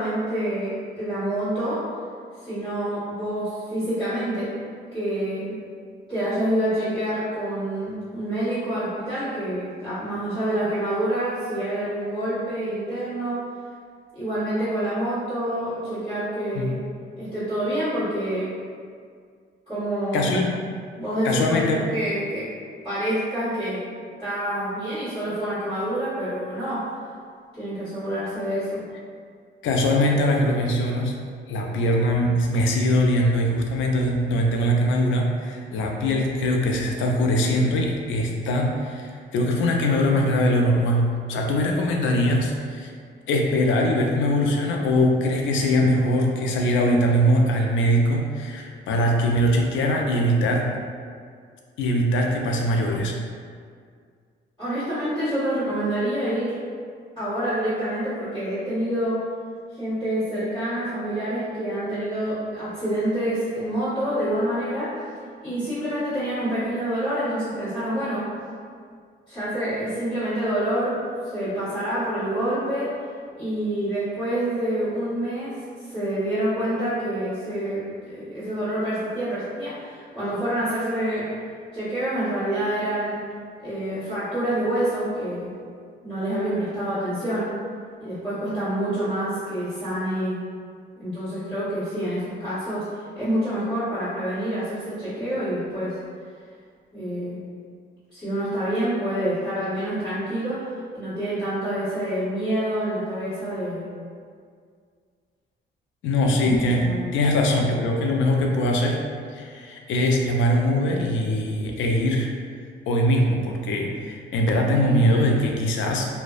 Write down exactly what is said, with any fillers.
solamente la moto, sino vos físicamente, que te hayas ido a chequear con un médico al hospital, que a- más allá de la quemadura, si hay algún golpe interno, igualmente con la moto, chequear que Mm. esté todo bien, porque como Casual- vos decís, puede ser Casualmente, que, que parezca que estás bien y solo fue una quemadura, pero no, tienen que asegurarse de eso. casualmente ahora que lo mencionas, la pierna me sigue doliendo y justamente donde tengo la quemadura, la piel creo que se está oscureciendo y está, creo que fue una quemadura más grave de lo normal. O sea, ¿tú me recomendarías esperar y ver cómo evoluciona o crees que sería mejor que saliera ahorita mismo al médico para que me lo chequeara y evitar, y evitar que pase mayores? Honestamente, yo te recomendaría ir ahora directamente porque he tenido gente cercana, familiares que han tenido accidentes en moto de igual manera y simplemente tenían un pequeño dolor, entonces pensaron, bueno, ya se, es simplemente dolor, se pasará por el golpe y después de un mes se dieron cuenta que ese, ese dolor persistía, persistía. Cuando fueron a hacerse chequeos, en realidad eran eh, fracturas de hueso que no les habían prestado atención y después cuesta mucho más que sane. Entonces creo que sí, en esos casos es mucho mejor para prevenir hacerse el chequeo y después eh, si uno está bien, puede estar al menos tranquilo y no tiene tanto ese miedo en la cabeza de, No, sí, tie- justamente. tienes razón. Yo creo que lo mejor que puedo hacer es llamar a un Uber y, e ir hoy mismo, porque en verdad tengo miedo de que quizás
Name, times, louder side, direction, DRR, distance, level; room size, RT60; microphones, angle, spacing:
voice 1, 0.0-1.9 2.4-4.5 4.9-5.6 6.1-13.4 14.1-16.8 17.2-18.5 19.7-20.4 21.0-22.5 22.8-23.8 24.2-26.9 27.5-28.8 54.6-56.6 57.1-59.3 59.7-65.0 65.4-68.3 69.3-73.0 73.4-81.3 81.7-83.2 83.6-85.6 86.0-87.5 88.0-90.4 91.0-96.0 96.9-97.5 98.1-100.7 100.9-103.9 106.4-107.1, right 1 dB, 20° left, -18 dB, 1.3 m, -27 dB
voice 2, 20.1-20.5 21.2-21.8 29.6-31.2 31.5-42.9 43.3-50.7 51.8-53.1 106.0-109.0 109.3-112.3 112.9-116.1, left 1 dB, 75° left, 1 dB, 0.4 m, -22 dB
2.5 x 2.2 x 2.3 m, 2.1 s
cardioid pair, 90°, 20 cm